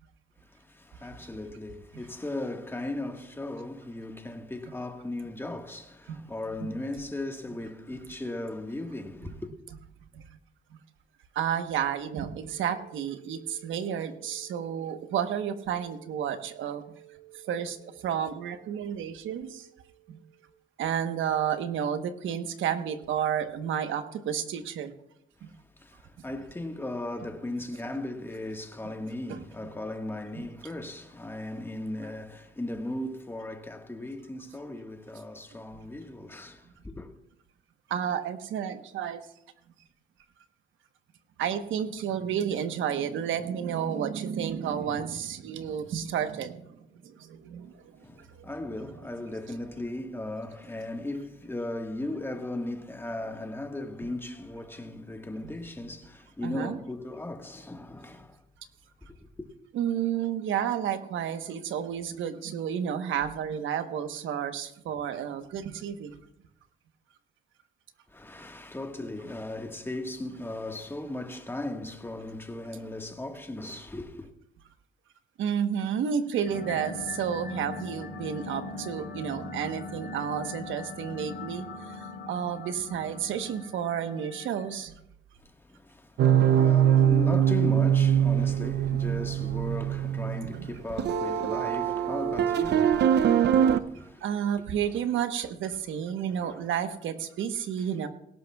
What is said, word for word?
Absolutely. It's the kind of show you can pick up new jokes or nuances with each uh, viewing. Uh, yeah, you know, exactly. It's layered. So, what are you planning to watch? Uh, first, from recommendations, and uh, you know, The Queen's Gambit or My Octopus Teacher. I think uh, the Queen's Gambit is calling me, uh, calling my name first. I am in uh, in the mood for a captivating story with uh, strong visuals. Uh, excellent choice. I think you'll really enjoy it. Let me know what you think uh, once you started. I will. I will definitely. Uh, and if uh, you ever need uh, another binge watching recommendations, you Uh know huh. who to ask. Mm, yeah, likewise. It's always good to you know have a reliable source for uh, good T V. Totally. Uh, it saves uh, so much time scrolling through endless options. Mm-hmm, it really does. So, have you been up to you know anything else interesting lately? Uh, besides searching for new shows. Um, not too much, honestly. Just work, trying to keep up with life. How about you? Uh, pretty much the same. You know, life gets busy. You know,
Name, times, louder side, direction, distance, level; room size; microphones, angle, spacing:
voice 1, 0.5-9.5 25.4-37.1 48.0-58.4 59.1-59.5 68.1-74.3 85.4-94.3 94.5-94.6 96.3-96.7, left 1 dB, 10° left, 1.5 m, -37 dB
voice 2, 11.3-16.8 17.5-17.8 18.0-19.7 20.1-20.2 20.8-24.9 25.4-25.5 29.3-29.4 30.3-30.5 37.9-39.2 41.4-46.8 47.0-47.8 56.4-56.8 59.7-66.2 75.4-84.9 90.4-90.5 94.2-98.1, right 8 dB, 80° right, 1.1 m, -31 dB
sound 1, 12.1-20.5, right 17 dB, 25° right, 1.3 m, -54 dB
sound 2, 76.5-84.9, left 3 dB, 65° left, 3.1 m, -40 dB
sound 3, 86.2-93.8, right 9 dB, 60° right, 0.6 m, -23 dB
18.0 x 17.0 x 2.3 m
cardioid pair, 90°, 20 cm